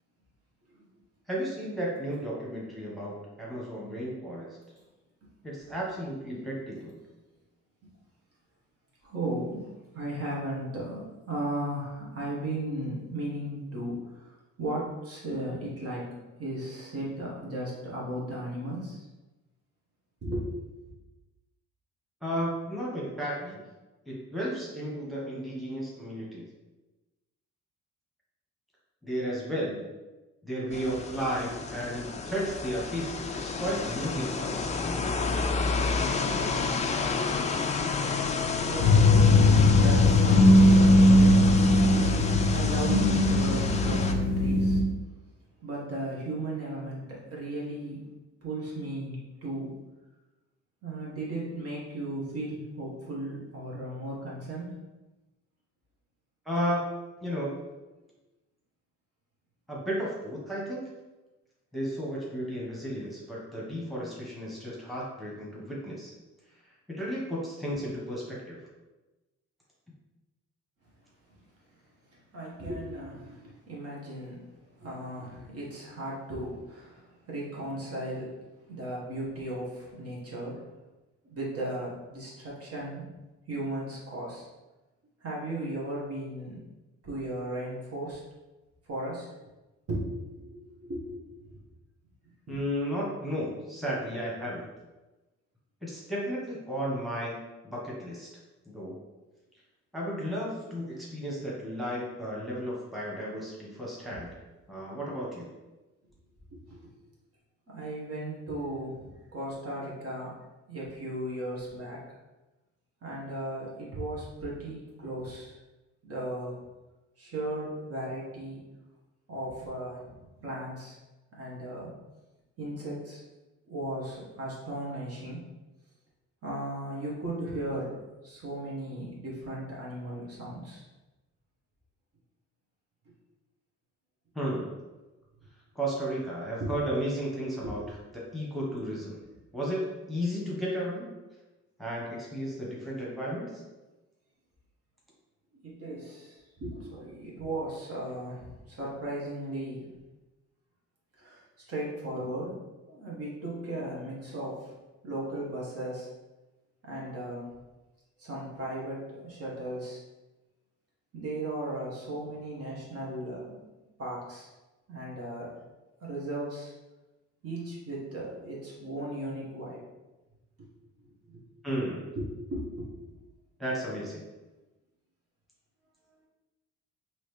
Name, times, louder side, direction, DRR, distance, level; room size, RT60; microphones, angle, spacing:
voice 1, 1.3-4.6 5.4-7.0 22.2-23.6 24.0-26.4 29.0-29.8 30.4-34.8 56.4-56.9 57.2-57.5 59.7-60.9 61.7-66.1 66.9-68.6 92.5-94.7 95.8-97.3 97.6-98.3 98.7-99.0 99.9-104.4 104.7-105.5 134.3-134.7 135.7-137.8 138.1-139.2 139.5-139.8 140.1-141.1 141.8-143.6 171.6-172.1 173.6-174.2, equal, ahead, -5 dB, 1.2 m, -33 dB
voice 2, 9.0-9.7 9.9-16.0 16.4-19.1 20.2-20.5 37.9-41.7 42.0-44.8 45.6-48.1 48.4-49.7 50.8-54.8 72.3-78.4 78.7-80.6 81.2-83.0 83.5-84.5 85.2-86.6 87.0-88.2 88.9-89.3 89.9-91.6 92.5-92.6 106.5-106.9 107.7-110.3 110.7-112.0 113.0-115.6 116.0-116.6 117.2-118.6 119.3-121.0 121.4-121.9 122.6-123.2 123.7-125.4 126.4-127.9 128.2-130.8 133.0-133.1 136.6-136.7 137.6-137.8 145.6-149.9 151.2-152.6 152.9-154.7 155.0-156.1 156.8-157.5 158.2-160.0 161.1-163.6 164.0-164.5 164.9-165.5 166.0-166.7 167.4-169.8 170.6-170.7 171.3-171.4 172.2-173.2, right 1 dB, 50° right, -5 dB, 1.5 m, -36 dB
sound 1, 30.7-44.1, left 4 dB, 25° left, 0.4 m, -31 dB
sound 2, 38.8-44.8, left 2 dB, 80° left, 0.6 m, -19 dB
4.0 x 2.9 x 3.3 m, 1.1 s
cardioid pair, 90°, 30 cm